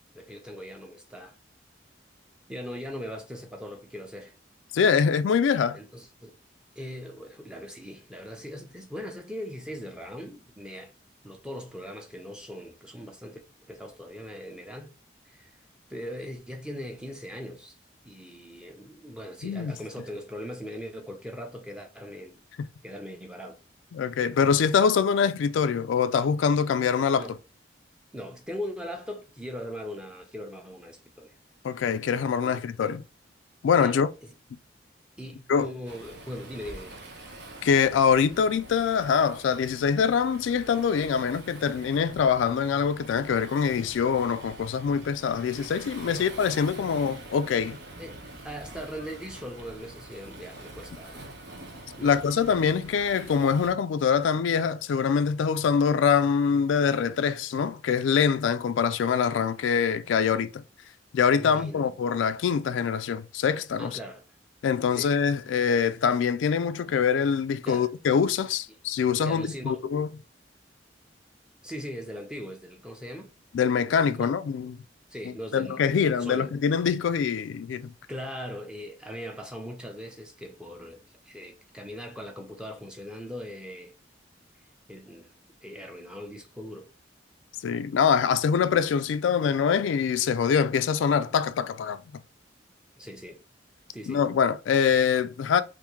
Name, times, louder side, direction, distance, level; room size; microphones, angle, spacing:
voice 1, 0.1-1.3 2.5-4.3 5.7-6.3 6.8-10.9 11.2-13.4 13.7-14.9 15.2-15.5 15.9-17.7 18.0-22.4 22.8-23.6 27.2-27.3 28.1-31.3 32.4-33.0 33.8-34.0 35.2-37.0 46.1-46.2 48.0-48.2 48.4-51.2 52.0-52.2 61.3-62.0 63.8-64.2 64.9-65.1 67.6-67.9 69.2-69.8 71.6-73.3 74.1-74.3 75.1-76.5 78.1-83.9 84.9-85.3 85.6-86.9 93.0-93.4 93.9-94.2, equal, 5° right, 0.6 m, -40 dB
voice 2, 4.7-5.8 19.4-19.8 23.9-27.3 31.6-33.0 33.6-34.1 35.5-35.7 37.6-47.8 52.0-60.6 61.1-64.0 64.6-70.1 73.5-74.8 75.5-77.9 87.6-92.0 94.1-95.6, left 6 dB, 85° left, 0.3 m, -24 dB
Waves surf, 35.9-53.7, right 2 dB, 65° right, 0.9 m, -45 dB
3.5 x 2.6 x 3.1 m
head